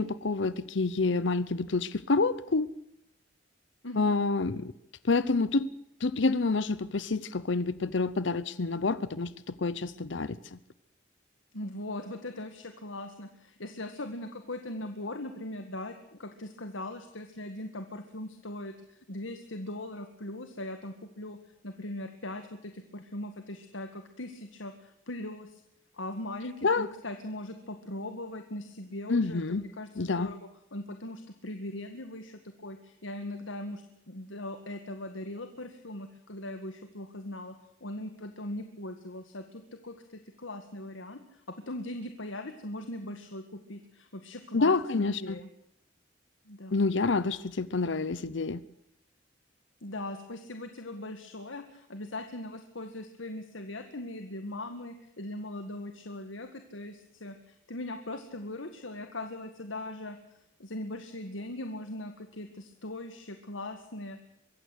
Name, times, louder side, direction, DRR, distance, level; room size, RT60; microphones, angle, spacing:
voice 1, 0.0-2.7 4.0-4.7 5.0-5.7 6.0-10.6 26.6-26.9 29.1-29.6 30.0-30.3 44.5-45.4 46.7-48.6, left 3 dB, 75° left, 17 dB, 0.8 m, -28 dB
voice 2, 11.5-21.4 21.6-25.6 25.9-37.5 37.8-45.5 46.5-46.8 49.8-64.2, left 1 dB, 90° left, 7 dB, 1.9 m, -40 dB
24.0 x 16.0 x 8.1 m, 0.79 s
head